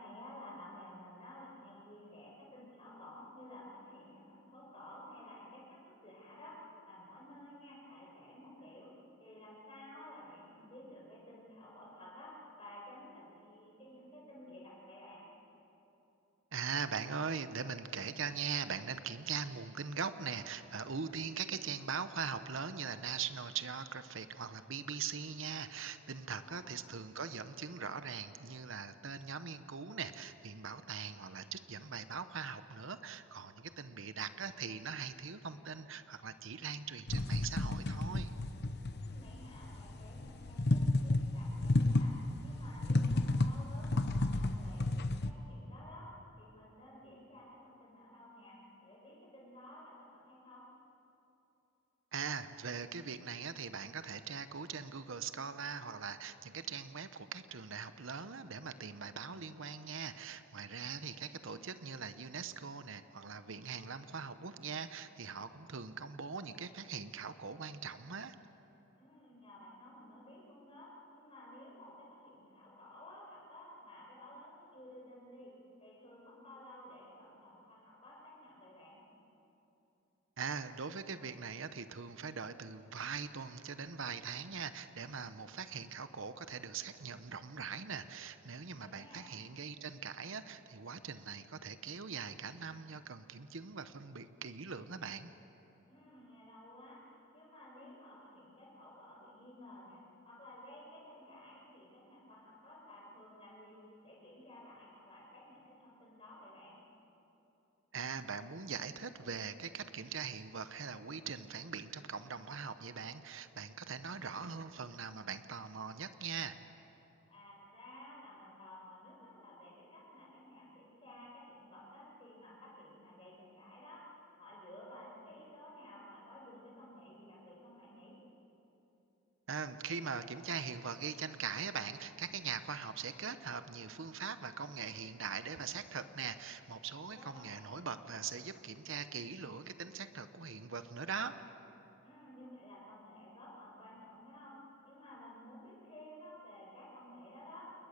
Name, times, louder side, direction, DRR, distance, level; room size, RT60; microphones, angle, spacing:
voice 1, 0.0-5.8 6.0-6.6 6.8-8.9 9.2-15.3 26.3-26.7 38.9-42.1 42.4-46.1 46.4-50.7 61.0-61.1 69.0-70.9 71.2-75.5 75.8-79.0 88.8-89.3 95.9-97.0 97.3-100.0 100.3-106.8 117.3-124.1 124.4-128.1 137.1-137.8 142.0-144.6 144.8-147.7, left 1 dB, 25° left, -4 dB, 6.9 m, -54 dB
voice 2, 16.5-38.3 52.1-68.3 80.4-95.3 107.9-116.5 129.5-141.3, right 6 dB, 65° right, 11 dB, 0.9 m, -41 dB
sound 1, 37.1-45.3, left 2 dB, 50° left, 1.0 m, -32 dB
29.0 x 21.5 x 6.6 m, 3.0 s
head